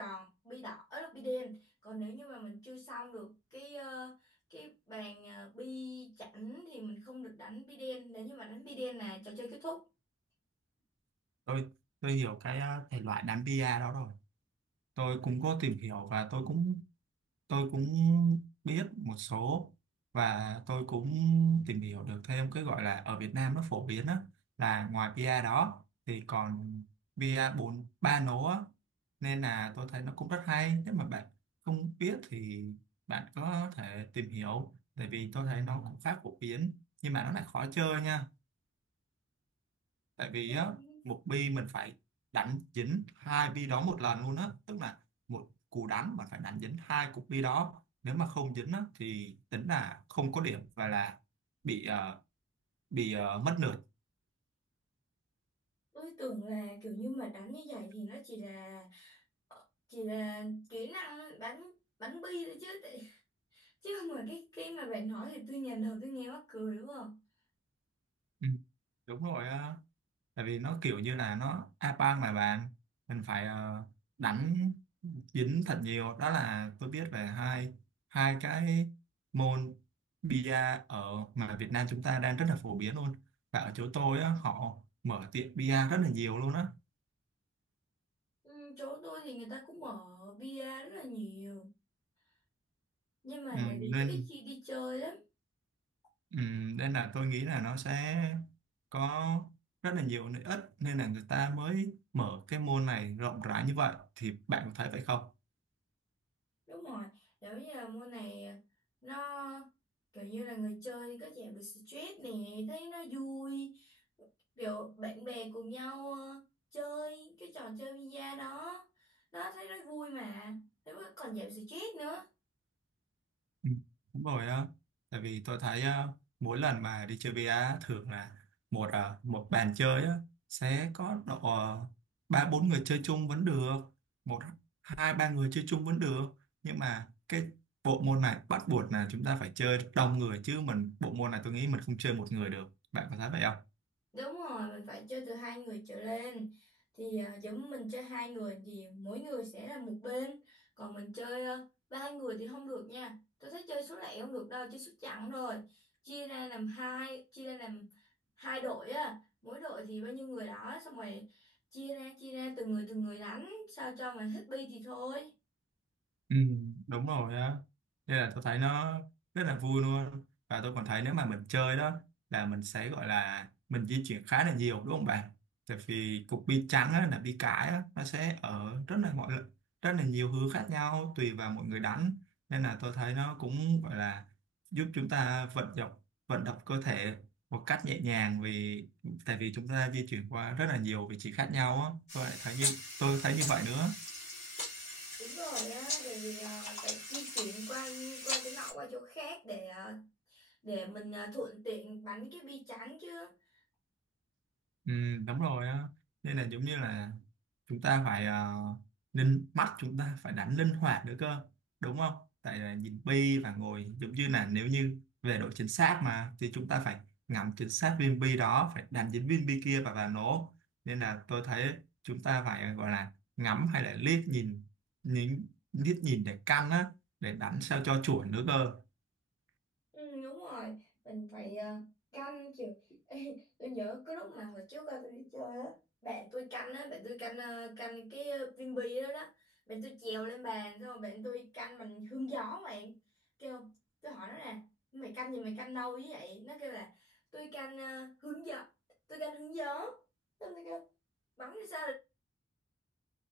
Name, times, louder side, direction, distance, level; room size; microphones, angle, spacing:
voice 1, 0.0-9.8 40.5-41.0 55.9-59.2 59.5-59.6 59.9-61.7 62.0-63.2 63.5-67.2 88.4-91.7 93.2-95.2 106.7-108.6 109.0-109.7 110.1-114.0 114.6-116.4 116.7-119.1 119.3-122.3 144.1-158.1 158.4-165.3 195.2-203.3 229.9-232.8 233.1-242.9 243.4-243.7 244.0-244.6 244.9-248.7 249.1-250.0 250.4-250.9 251.4-251.9, right 1 dB, 20° left, 1.6 m, -43 dB
voice 2, 12.0-14.2 15.0-16.8 17.5-19.7 20.1-24.3 24.6-26.9 27.2-28.7 29.2-31.3 31.7-32.8 33.1-34.7 35.0-36.8 37.0-38.3 40.2-40.8 41.0-41.9 42.3-45.0 45.3-47.7 48.0-51.2 51.6-52.2 52.9-53.8 68.4-68.6 69.1-69.8 70.4-72.7 73.1-73.9 74.2-77.8 78.1-78.9 79.3-79.8 80.2-83.2 83.5-86.7 93.5-94.2 96.3-98.5 98.9-99.5 99.8-105.3 123.6-123.8 124.1-124.7 125.1-128.4 128.7-130.3 130.5-131.9 132.3-133.9 134.3-134.6 134.8-136.3 136.6-137.6 137.8-143.6 166.3-167.6 168.1-169.1 169.3-170.2 170.5-172.0 172.3-175.3 175.7-179.5 179.8-182.2 182.5-184.2 184.7-186.0 186.3-187.2 187.5-194.0 204.9-205.9 206.2-207.2 207.7-208.8 209.1-211.5 211.8-217.0 217.3-220.5 220.9-223.1 223.4-224.6 225.0-226.9 227.2-228.8, right 6 dB, 85° right, 0.3 m, -33 dB
sound 1, 192.1-198.7, left 1 dB, 40° left, 2.3 m, -40 dB
4.8 x 2.1 x 2.6 m
head